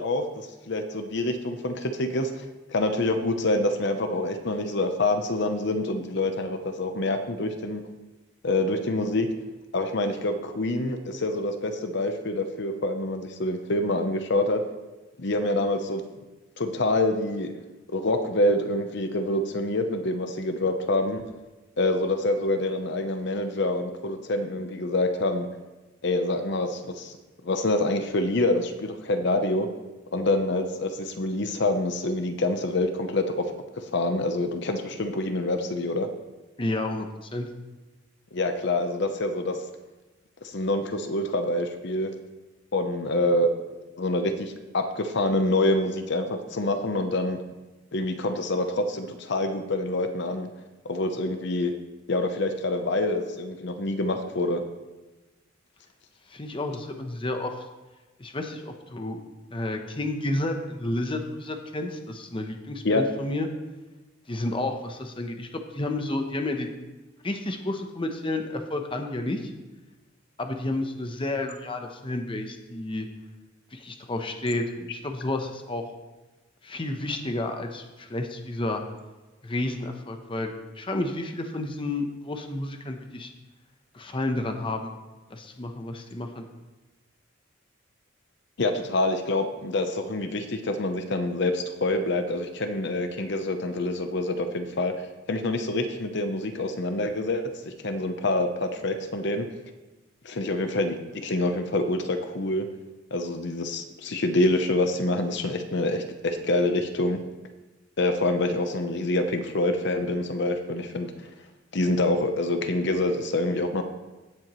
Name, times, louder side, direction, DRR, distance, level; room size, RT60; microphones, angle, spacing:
voice 1, 0.0-7.8 8.4-9.3 9.7-14.6 15.2-16.0 16.6-17.5 17.9-21.2 21.8-25.5 26.0-27.1 27.4-29.7 30.1-33.5 33.8-36.1 38.3-39.6 40.4-42.1 42.7-43.5 44.0-47.4 47.9-50.5 50.8-51.7 52.1-54.6 62.8-63.0 88.6-94.9 95.3-99.4 100.2-102.7 103.1-107.2 108.0-111.1 111.7-113.8, left 2 dB, 60° left, 7 dB, 0.8 m, -26 dB
voice 2, 36.6-37.1 37.3-37.5 56.3-57.5 58.2-59.2 59.5-63.5 64.3-66.7 67.2-69.5 70.4-73.1 73.7-75.8 76.6-78.8 79.4-83.3 83.9-84.9 85.3-86.5, left 2 dB, 25° left, 4 dB, 0.8 m, -31 dB
16.0 x 7.7 x 3.1 m, 1.1 s
head